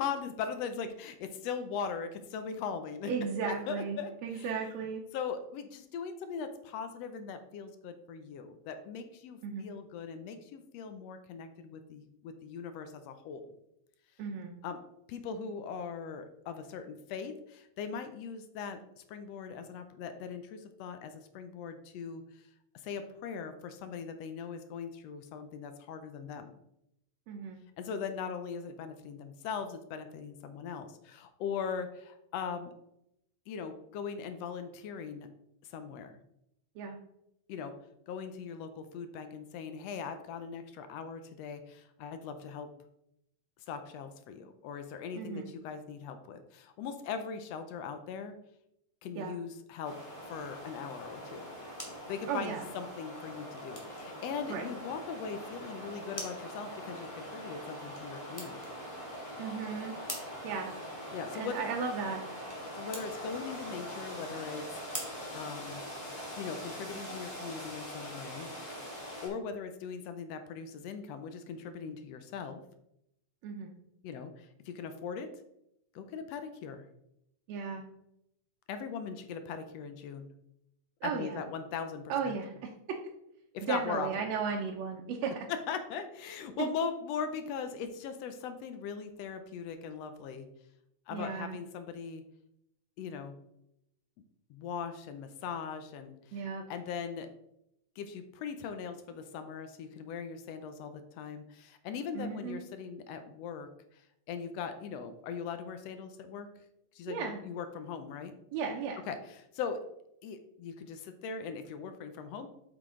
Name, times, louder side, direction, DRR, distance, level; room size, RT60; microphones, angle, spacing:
voice 1, 0.0-3.1 3.4-4.5 5.1-13.5 14.6-14.8 15.1-22.4 22.8-26.5 27.8-32.7 33.5-35.3 35.6-36.2 37.5-37.7 38.1-42.7 43.7-48.3 49.0-50.0 50.3-51.5 52.1-58.6 61.1-61.6 62.7-64.8 65.3-65.8 66.4-68.5 69.2-72.6 74.0-75.3 75.9-76.8 78.7-80.3 81.0-82.4 83.5-84.1 85.5-90.5 91.1-92.2 93.0-93.3 94.5-96.4 96.7-97.3 98.0-104.0 104.3-106.5 106.9-108.3 109.1-109.8 110.2-112.5, left 6 dB, 75° left, 9 dB, 1.6 m, -40 dB
voice 2, 3.0-5.0 9.4-9.7 14.2-14.5 27.3-27.6 36.7-37.0 45.1-45.5 49.1-49.4 52.3-52.7 54.5-54.7 59.4-59.9 60.4-60.7 61.3-62.2 73.4-73.7 77.5-77.8 81.0-81.4 82.1-82.7 83.7-85.5 86.5-86.7 91.1-91.6 96.3-96.6 102.1-102.6 107.1-107.4 108.5-109.0, right 5 dB, 75° right, 0 dB, 1.8 m, -35 dB
sound 1, 49.8-69.3, equal, 35° left, 2.9 m, -43 dB
sound 2, 51.6-66.3, left 1 dB, 15° left, 1.2 m, -49 dB
8.0 x 5.9 x 3.7 m, 0.81 s
omnidirectional pair, 3.3 m